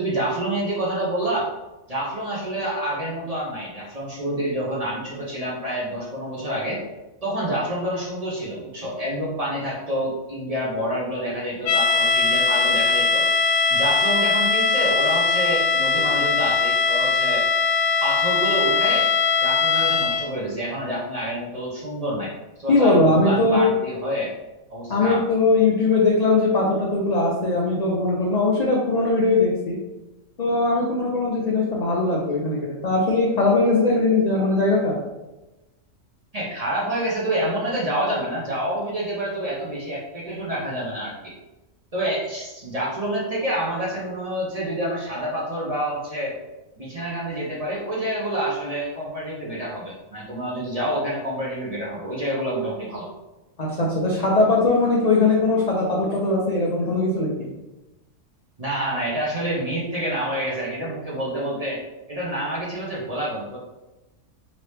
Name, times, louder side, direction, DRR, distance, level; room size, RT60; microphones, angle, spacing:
voice 1, 0.0-1.5 1.9-6.8 7.2-13.3 13.7-17.4 18.0-19.1 19.4-22.3 22.6-24.3 24.7-25.2 36.3-41.3 41.9-46.4 46.8-53.1 58.6-61.8 62.1-63.6, right 1 dB, 35° right, -5 dB, 0.7 m, -27 dB
sound 1, 11.7-20.4, left 4 dB, 85° left, 1.0 m, -20 dB
voice 2, 22.7-23.6 24.9-29.8 30.4-34.9 53.6-57.5, left 3 dB, 55° left, -3 dB, 0.4 m, -20 dB
2.9 x 2.8 x 3.3 m, 1.0 s
omnidirectional pair, 1.3 m